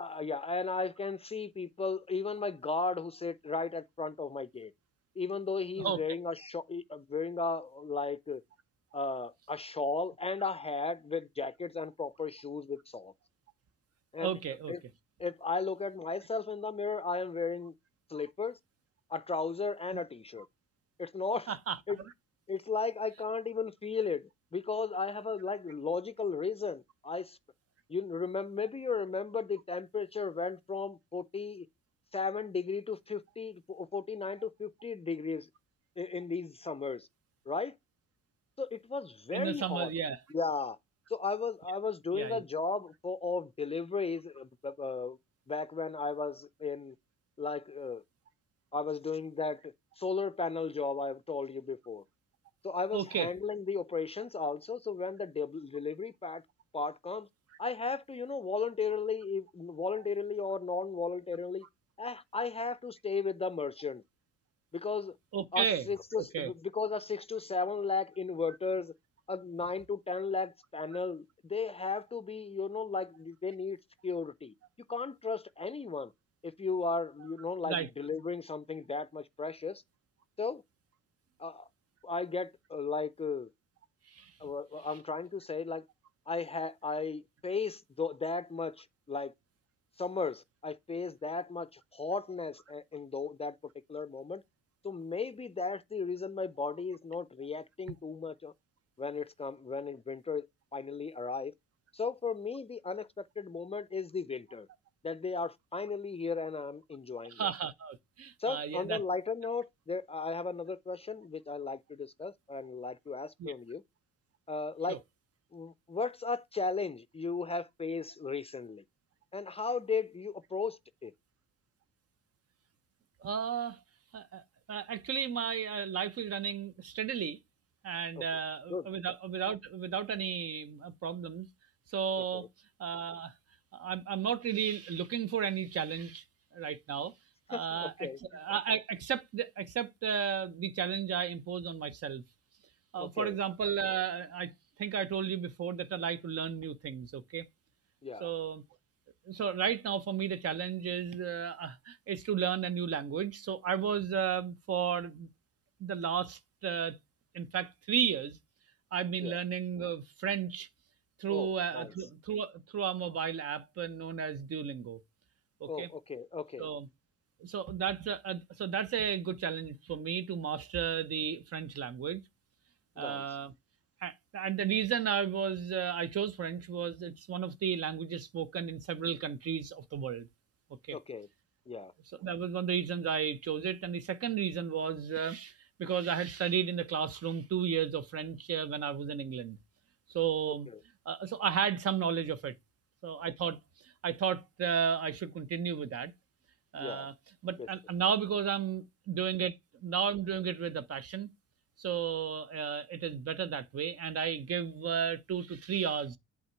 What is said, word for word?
Uh, yeah, and I can see people, even my guard who sit right at front of my gate, even though he's Okay. wearing a sho- uh, wearing a like uh, a shawl and a hat with jackets and proper shoes with socks. And Okay. if Okay. if I look at myself in the mirror, I am wearing slippers, a trouser, and a t-shirt. It's not. It, it's like I can't even feel it because I have a like logical reason. I sp- you remember maybe you remember the temperature went from forty-seven degree to fifty forty-nine to fifty degrees in, in these summers, right? So it was In the very summer, hot. yeah. Yeah. So I was I was doing Yeah. a job for of deliveries uh, uh, back when I was in like uh, I was doing that solar panel job I've told you before. So I was Okay. handling the operations also. So when the de- delivery part part comes, I have to, you know, voluntarily, if voluntarily or non-voluntarily, I, I have to stay with the merchant because a Okay. six to Okay. because a six to seven lakh inverters, a nine to ten lakhs panel, they have to be, you know, like they need security. You can't trust anyone if you are, you know, like Right. delivering something that much precious. So uh, I get uh, like uh, uh, I'm trying to say like I ha I face th- that much like summers. I face that much hotness a- in tho- that particular moment. So maybe that's the reason my body is not reacting too much of- when it's come when in winter finally arrives. So for me, the unexpected moment is the winter that they are finally here and I'm enjoying it. uh, So yeah. on the That. lighter note, there I have another question which I like to discuss and like to ask Yeah. from you. Uh, like, Sure. w- what's a challenge you have faced recently, and how did you approach it? Uh, uh, uh, Actually, my uh, life is running steadily and Okay, uh, good. without without without any uh, problems. Okay, So uh, I'm I'm not really looking for any challenge right now, uh, okay, ex- uh, I- except the, except uh, the challenge I impose on myself. Uh, for okay. example, uh, I think I told you before that I like to learn new things. Okay, Yeah. so so right now for me the challenge is uh, is to learn a new language. So I was um, for the last uh, in fact three years I've been Yeah. learning uh, French through, Oh, uh, nice. through through through a mobile app uh, known as Duolingo. Oh, Okay, okay, okay. so so that's a, a, so that's a good challenge for me to master the French language. Nice. uh, a- and the reason I was uh, I chose French was it's one of the languages spoken in several countries of the world. Okay, Okay. Yeah. so that was one of the reasons I chose it, and the second reason was uh, because I had studied in the classroom two years of French uh, when I was in England, so Okay. uh, so I had some knowledge of it. So I thought I thought uh, I should continue with that, Yeah. uh, but Good. and, and now because I'm doing it now, I'm doing it with a passion. So uh, it is better that way, and I give uh, two to three hours.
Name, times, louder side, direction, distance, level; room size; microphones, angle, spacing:
voice 1, 0.0-4.7 5.2-8.4 8.9-13.1 14.1-14.3 14.7-14.8 15.2-17.7 18.1-18.6 19.1-20.5 21.0-21.6 21.9-22.0 22.5-27.4 27.9-31.7 32.1-35.5 36.0-37.1 37.5-37.8 38.6-39.9 40.3-40.8 41.1-45.2 45.5-46.9 47.4-48.0 48.7-52.0 52.6-56.4 56.7-57.3 57.6-61.6 62.0-64.0 64.7-65.2 65.5-68.9 69.3-71.2 71.5-73.8 74.0-74.5 74.9-76.1 76.4-79.8 80.4-80.6 81.4-81.7 82.0-83.5 84.4-85.8 86.3-89.3 90.0-93.6 93.9-94.4 94.8-98.5 99.0-100.5 100.7-101.5 101.9-104.7 105.0-107.5 108.4-113.8 114.5-115.0 115.5-118.8 119.3-121.1 128.7-128.9 132.3-132.5 137.5-138.2 143.0-143.4 148.0-148.3 159.2-159.4 161.3-161.9 165.7-166.7 173.0-173.4 180.9-181.3 181.7-181.9 196.8-197.1 197.6-197.7, left 4 dB, 20° left, 0.4 m, -35 dB
voice 2, 14.2-14.7 21.5-21.8 39.3-40.2 42.1-42.4 52.9-53.3 65.3-65.9 66.1-66.5 77.7-77.9 84.1-84.3 107.3-109.0 113.4-113.5 114.9-115.0 123.2-123.8 124.1-124.4 124.7-127.4 127.8-131.5 131.9-132.4 132.8-133.3 133.7-136.2 136.5-137.1 137.5-142.2 142.9-144.5 144.8-147.5 148.2-148.6 149.3-155.3 155.8-157.0 157.3-158.4 158.9-160.7 161.2-165.0 165.6-165.9 166.6-166.9 167.4-172.2 173.0-173.5 174.0-180.3 180.9-181.0 182.2-185.5 185.8-189.6 190.1-190.7 191.1-192.5 193.0-193.6 194.0-196.1 196.7-197.1 197.4-199.6 199.8-201.3 201.8-206.2, right 8 dB, 50° right, 0.8 m, -33 dB
7.9 x 3.5 x 4.4 m
cardioid pair, 90°, 30 cm